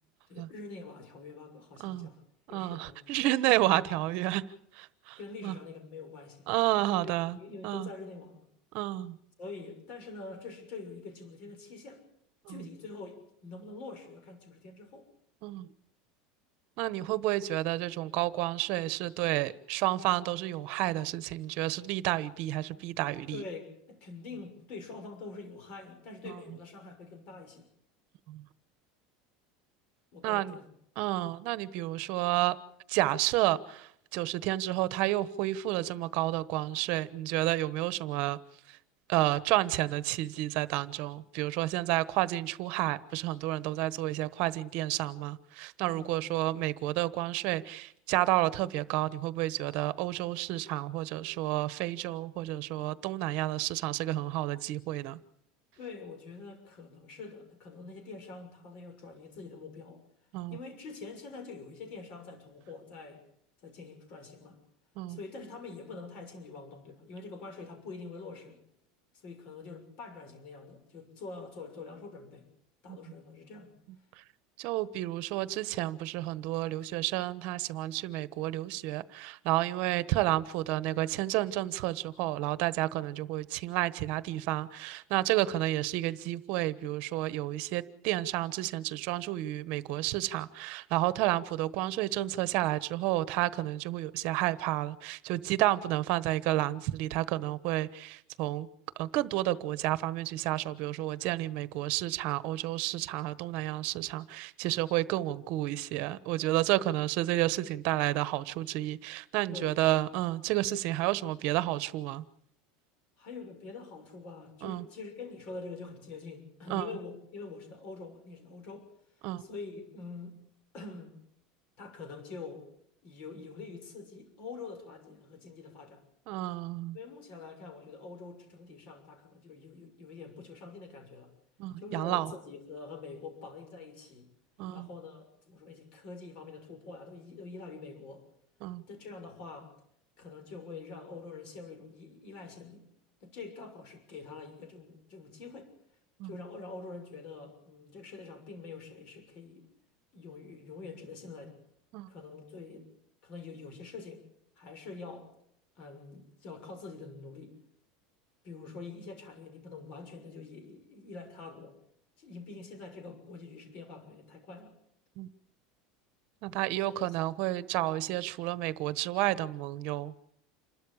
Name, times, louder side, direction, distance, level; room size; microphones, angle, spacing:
voice 1, 0.3-2.2 2.5-3.0 3.9-4.0 5.2-6.5 7.0-8.4 9.4-12.0 12.5-15.1 23.3-27.7 30.1-30.7 45.9-46.3 55.7-60.0 60.5-63.2 63.6-64.6 65.1-68.6 69.1-72.5 72.8-73.7 109.5-109.8 113.2-118.9 119.4-120.4 120.7-121.2 121.8-122.6 123.0-126.0 126.9-131.3 131.8-134.3 134.7-138.2 138.9-139.7 140.2-142.9 143.2-145.7 146.2-149.7 150.1-151.6 152.1-152.9 153.2-154.2 154.6-155.3 155.8-157.6 158.4-161.7 162.2-164.7 166.9-167.0 168.1-168.2, left 4 dB, 45° left, 6.4 m, -45 dB
voice 2, 2.5-4.4 4.7-5.6 6.5-7.4 7.6-7.9 8.7-9.2 12.5-12.6 15.4-15.7 16.8-23.4 26.2-26.4 28.3-28.4 30.2-30.5 31.0-32.5 32.9-38.4 38.7-38.8 39.1-55.2 60.3-60.6 65.0-65.2 72.9-73.0 74.2-74.3 74.6-98.7 99.0-112.2 114.6-114.8 116.7-116.9 119.2-119.4 126.3-127.0 131.6-132.3 134.6-134.9 138.6-138.8 146.2-146.3 151.9-152.1 165.2-165.3 166.4-170.1, right 16 dB, 55° right, 1.1 m, -31 dB
28.5 x 13.0 x 8.6 m
supercardioid pair, 155°, 3 cm